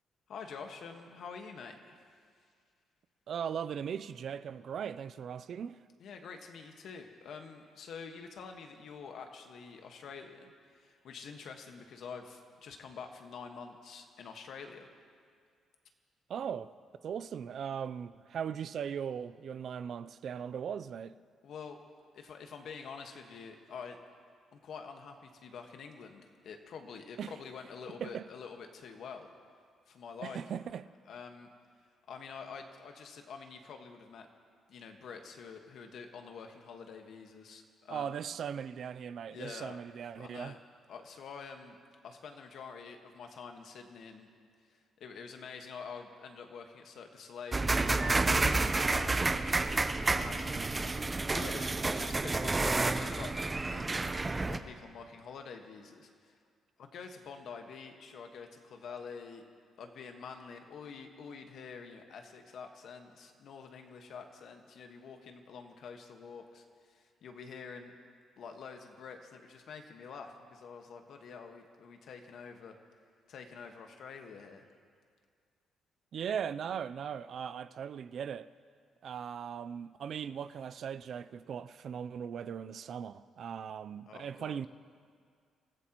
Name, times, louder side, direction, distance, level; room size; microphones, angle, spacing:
voice 1, 0.3-2.0 6.0-14.9 21.4-21.8 22.1-24.0 24.5-29.3 29.9-30.4 31.1-31.5 32.1-34.3 34.7-38.2 39.3-39.8 40.1-40.6 40.9-41.8 42.0-44.3 44.7-48.6 48.9-49.4 50.1-53.3 53.7-54.1 54.4-56.4 56.8-59.4 59.8-67.9 68.4-72.7 73.3-74.7 84.1-84.7, left 5 dB, 70° left, 1.5 m, -47 dB
voice 2, 3.3-5.8 16.3-16.7 17.0-21.2 27.2-27.3 28.0-28.2 30.2-30.8 37.9-40.5 76.1-78.5 79.0-84.7, right 8 dB, 60° right, 0.4 m, -38 dB
sound 1, 47.5-54.6, right 3 dB, 25° right, 0.7 m, -30 dB
26.0 x 15.0 x 3.0 m
cardioid pair, 90°, 0 cm